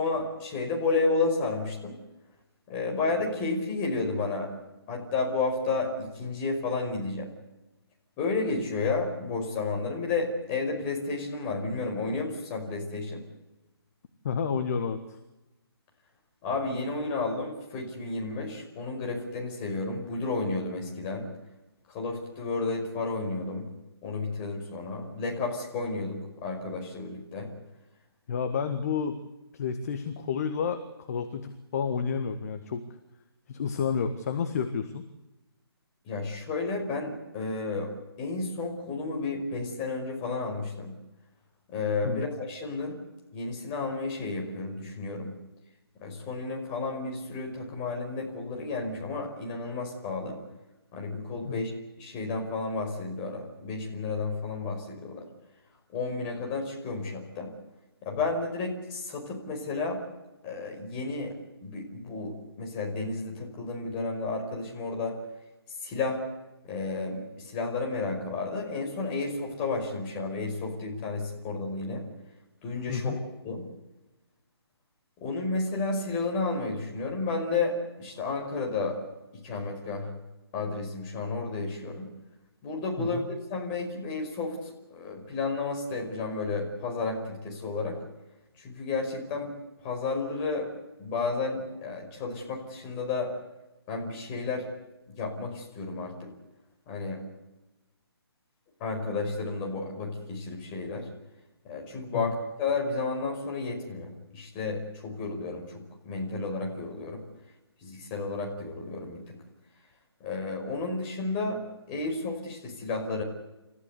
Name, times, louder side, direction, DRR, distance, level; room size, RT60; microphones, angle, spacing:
voice 1, 0.0-1.9 2.7-4.5 4.9-7.3 8.2-13.2 16.4-21.3 21.9-23.7 24.0-27.5 36.1-37.9 38.2-40.9 41.7-42.9 43.3-45.3 46.0-50.4 50.9-55.3 55.9-57.5 58.0-60.0 60.4-61.3 61.6-65.1 65.8-66.2 66.6-72.0 72.6-73.1 73.4-73.6 75.2-79.0 79.4-80.1 80.5-82.1 82.6-83.2 83.5-88.0 88.6-89.5 89.8-90.7 91.0-93.3 93.9-94.7 95.1-96.3 96.9-97.2 98.8-101.1 101.6-107.2 107.8-109.3 110.2-111.6 111.9-113.2, left 3 dB, 20° left, 1 dB, 5.3 m, -32 dB
voice 2, 14.2-15.0 28.3-29.2 29.5-32.8 33.5-35.0 42.0-42.3 51.4-51.7 72.9-73.2 83.0-83.2 102.1-102.3, left 6 dB, 35° left, 8 dB, 1.7 m, -30 dB
29.0 x 15.0 x 8.3 m, 1.0 s
figure-of-eight pair, 140°, 13 cm